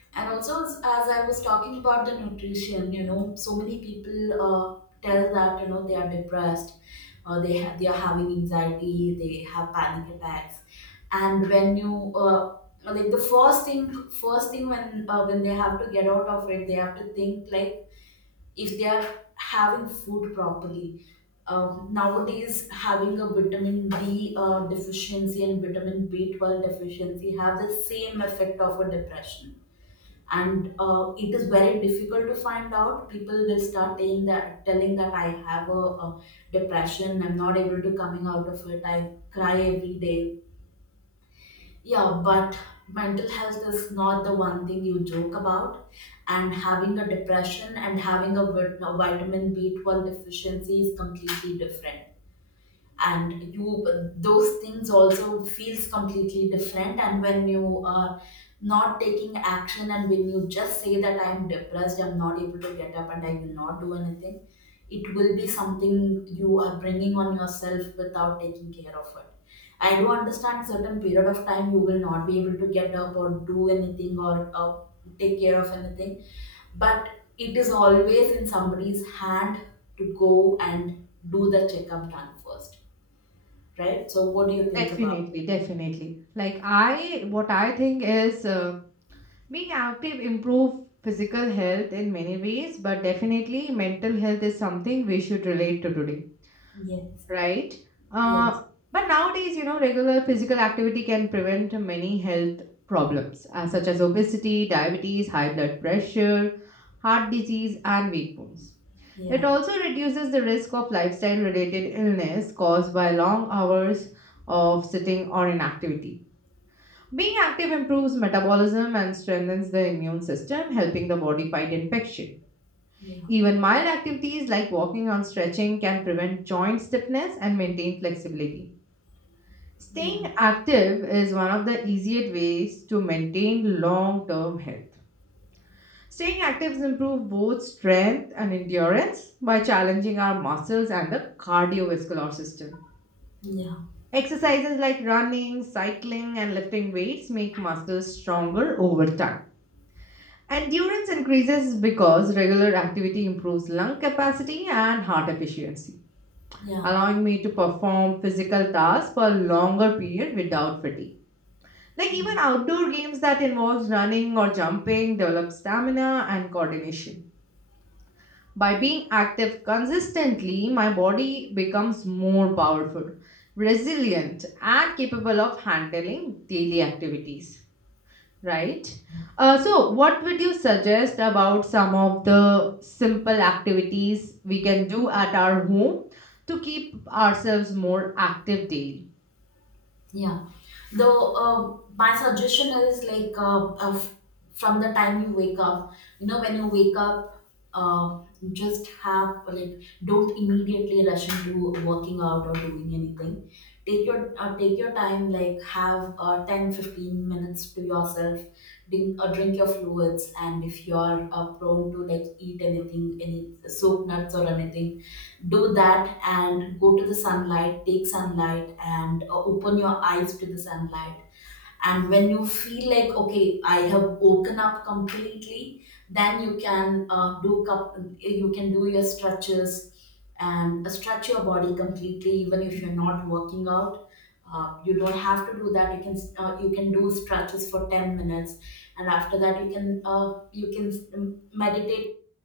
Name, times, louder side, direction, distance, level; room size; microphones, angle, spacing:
voice 1, 0.0-17.8 18.6-20.9 21.5-29.5 30.3-40.3 41.4-41.5 41.8-52.0 53.0-64.4 64.9-74.8 75.2-79.6 80.0-82.6 83.8-85.2 96.7-97.1 98.2-98.5 109.2-109.5 123.0-123.3 129.9-130.3 143.4-143.8 147.5-147.6 156.6-156.9 162.1-162.4 179.1-179.3 190.1-194.1 194.6-197.4 197.7-229.8 230.4-234.0 234.5-242.0, left 2 dB, 75° left, 2.7 m, -25 dB
voice 2, 84.7-88.8 89.5-90.7 91.0-96.2 97.3-97.6 98.1-98.5 98.9-102.5 102.9-103.2 103.5-106.5 107.0-108.6 109.3-114.1 114.5-116.2 117.1-122.2 123.3-128.7 130.0-134.8 136.2-139.1 139.4-142.7 144.1-149.4 150.5-155.8 156.8-161.1 162.0-167.1 168.6-173.0 173.6-177.5 178.4-178.9 179.4-182.7 183.0-189.0, equal, 10° right, 2.1 m, -23 dB
12.5 x 9.1 x 3.4 m
head